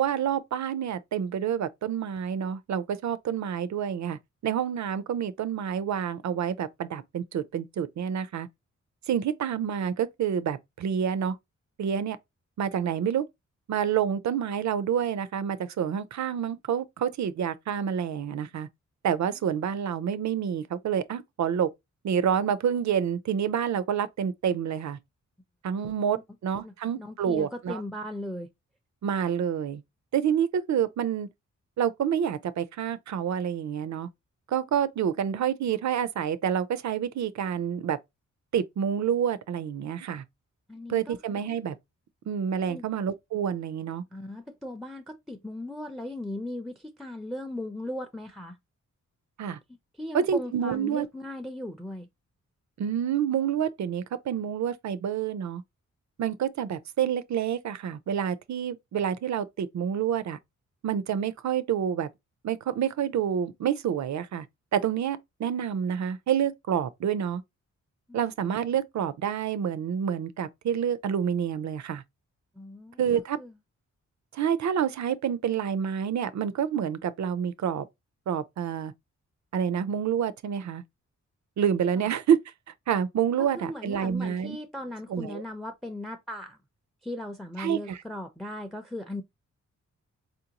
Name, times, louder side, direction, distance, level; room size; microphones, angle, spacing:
voice 1, 0.0-8.5 9.1-11.4 11.8-12.2 12.6-13.3 13.7-18.7 19.0-21.7 22.0-25.0 25.6-27.8 29.0-29.8 30.1-31.3 31.8-34.1 34.5-38.0 38.5-40.2 40.9-41.8 42.3-44.0 49.4-49.6 50.1-51.1 52.8-55.6 56.2-60.4 60.8-62.1 62.4-64.5 64.7-67.4 68.1-72.0 73.0-73.4 74.3-77.8 78.3-78.9 79.5-80.8 81.6-82.4 82.9-84.6 85.1-85.4 87.6-88.0, right 8 dB, 65° right, 0.5 m, -28 dB
voice 2, 26.6-28.5 40.7-41.4 42.7-42.9 44.1-48.6 50.0-52.1 68.1-68.2 72.6-73.0 73.4-73.5 82.0-82.1 83.6-86.6 87.0-89.2, left 1 dB, ahead, 0.5 m, -38 dB
4.3 x 2.6 x 2.8 m
wide cardioid pair, 110°, 30 cm